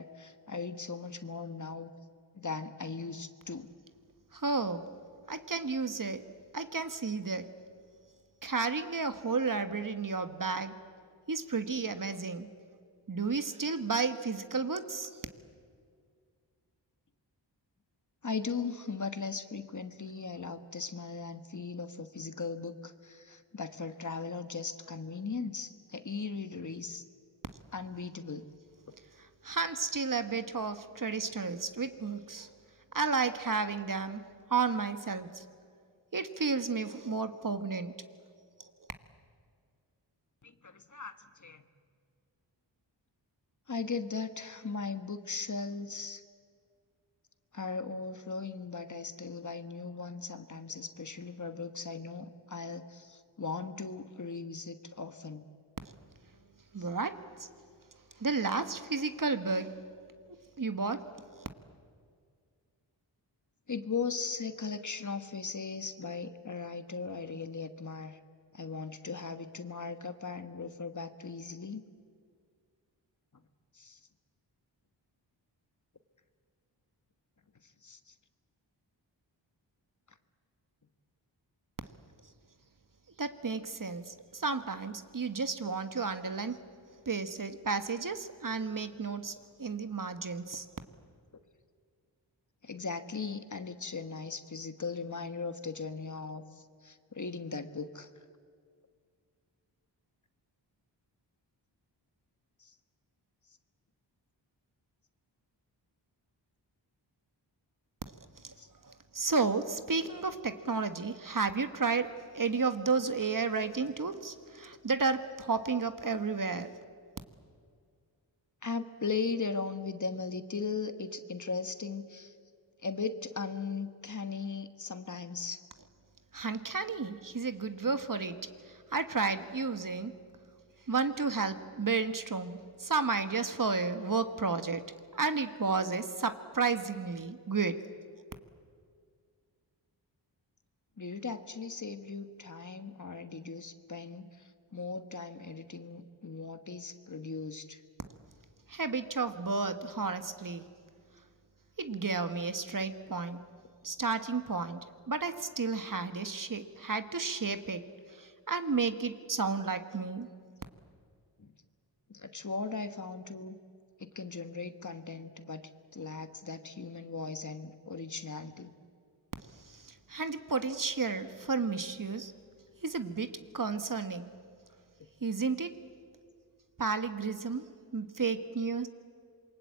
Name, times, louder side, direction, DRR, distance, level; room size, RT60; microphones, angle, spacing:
voice 1, 0.0-1.9 2.3-3.7 18.2-27.0 27.7-28.4 40.4-41.6 43.7-46.2 47.5-55.4 56.8-56.9 63.7-68.2 68.5-71.8 73.7-74.0 77.8-78.1 92.6-98.1 102.6-102.7 108.6-108.7 118.6-122.3 122.8-125.6 141.0-147.8 161.4-161.5 162.1-163.6 164.0-165.6 165.9-168.7, left 4 dB, 40° left, 10 dB, 1.4 m, -38 dB
voice 2, 4.3-4.9 5.3-6.2 6.5-7.5 8.4-10.8 11.3-12.5 13.1-15.1 29.4-32.5 32.9-34.2 34.5-35.4 36.1-37.9 55.8-55.9 56.7-57.5 58.2-59.7 60.3-61.5 83.2-86.6 87.0-90.7 108.4-108.5 108.8-116.8 126.3-128.4 128.7-130.1 130.9-137.8 148.7-150.7 151.8-153.4 153.8-160.3 169.7-172.3 172.8-174.3 175.2-175.8 176.8-177.7 177.9-178.9, right 4 dB, 45° right, 10 dB, 1.5 m, -32 dB
27.0 x 23.0 x 8.5 m, 2.1 s
wide cardioid pair, 65°, 45 cm